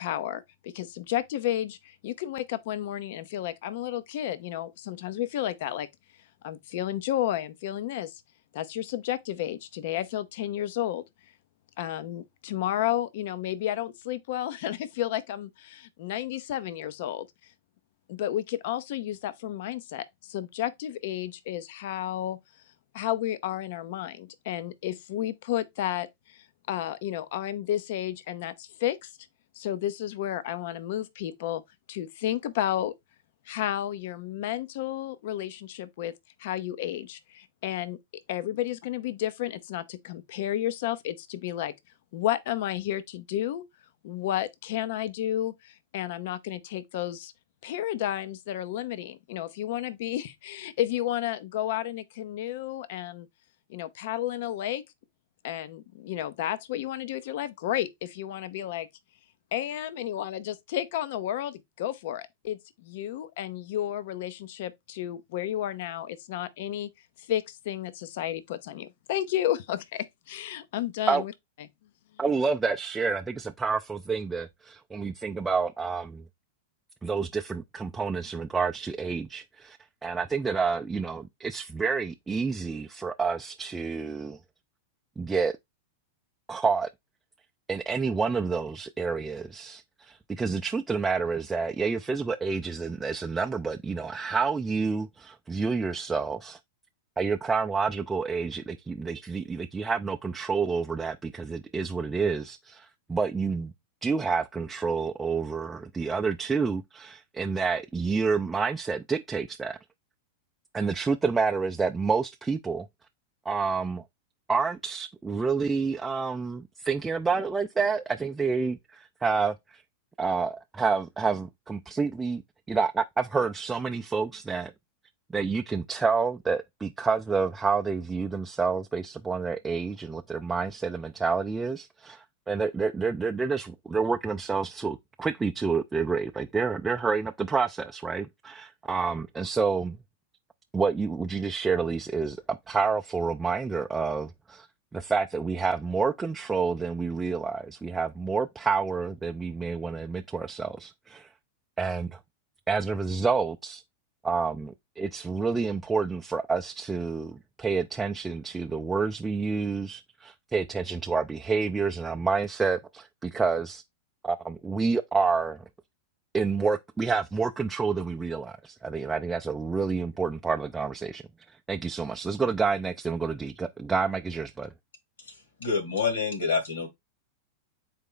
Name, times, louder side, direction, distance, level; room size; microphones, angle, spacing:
voice 1, 0.0-5.9 6.4-8.2 8.5-11.0 11.8-17.3 18.1-22.4 22.9-29.1 29.6-31.6 31.9-32.9 33.5-36.1 36.4-38.0 38.3-41.7 42.1-43.6 44.0-47.3 47.6-53.3 53.7-54.8 55.4-58.9 59.5-66.9 67.2-71.3, left 12 dB, 60° left, 0.5 m, -32 dB
voice 2, 72.2-76.2 77.0-79.8 80.0-84.4 85.2-85.5 86.5-86.9 87.7-89.8 90.1-96.6 97.2-102.8 103.1-103.7 104.0-109.8 110.7-112.9 113.5-114.0 114.5-119.5 120.2-122.4 122.7-124.7 125.3-140.0 140.7-144.7 144.9-151.3 151.8-152.1 152.7-153.8 154.2-163.8 164.2-165.6 166.3-171.2 171.7-174.7, right 4 dB, 15° right, 0.4 m, -28 dB
voice 3, 175.6-176.9, left 5 dB, 75° left, 1.7 m, -27 dB
4.2 x 2.8 x 3.8 m
figure-of-eight pair, 95°, 0 cm